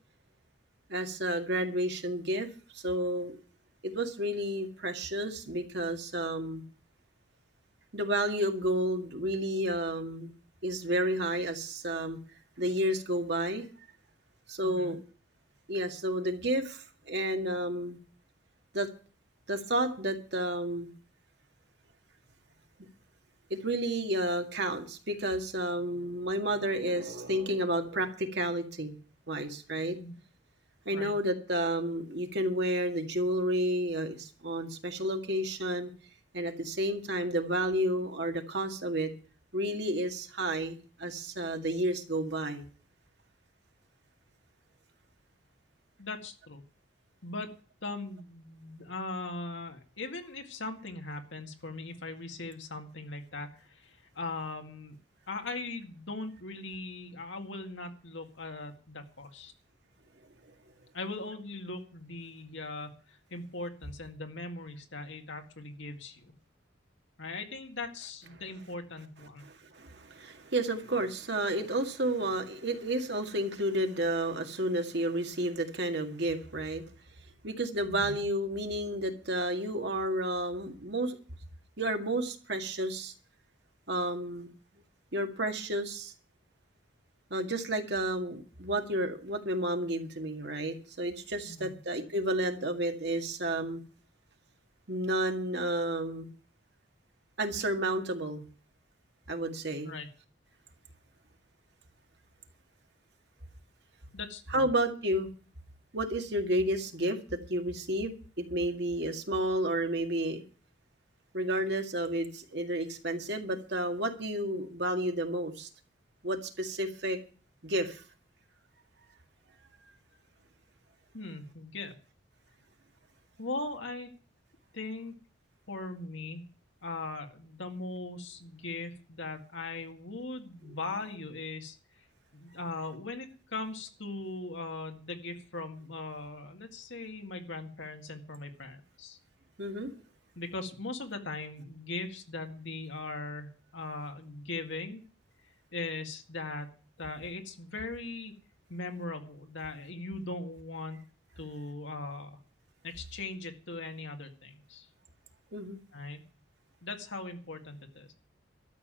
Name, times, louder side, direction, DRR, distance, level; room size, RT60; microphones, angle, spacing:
voice 1, 0.9-2.5 2.7-3.4 3.8-6.6 7.9-10.3 10.6-12.2 12.6-13.7 14.5-15.0 15.7-18.0 18.7-18.9 19.5-20.9 23.5-29.0 29.3-30.0 30.9-35.9 36.3-39.1 39.5-42.6 69.4-76.8 77.4-81.2 81.8-83.1 83.9-84.5 85.1-86.1 87.3-93.8 94.9-96.3 97.4-98.5 99.3-99.9 104.5-105.3 105.9-110.4 111.3-115.7 116.2-117.2 117.6-118.0 139.6-139.9 155.5-155.8, right 1 dB, 60° right, 4 dB, 1.9 m, -31 dB
voice 2, 14.6-15.0 29.9-30.2 30.9-31.1 46.0-46.6 47.2-47.5 47.8-55.0 55.3-59.5 60.9-66.3 67.2-69.4 77.9-78.2 91.5-91.8 99.8-100.1 104.1-104.7 121.1-121.9 123.4-124.1 124.7-125.2 125.7-126.4 126.8-131.8 132.3-139.2 140.4-145.0 145.7-146.7 147.0-148.3 148.7-151.0 151.4-152.4 152.8-154.9 155.9-156.2 156.8-158.1, left 3 dB, 75° left, 5 dB, 2.0 m, -40 dB
13.0 x 7.3 x 8.9 m, 0.38 s
head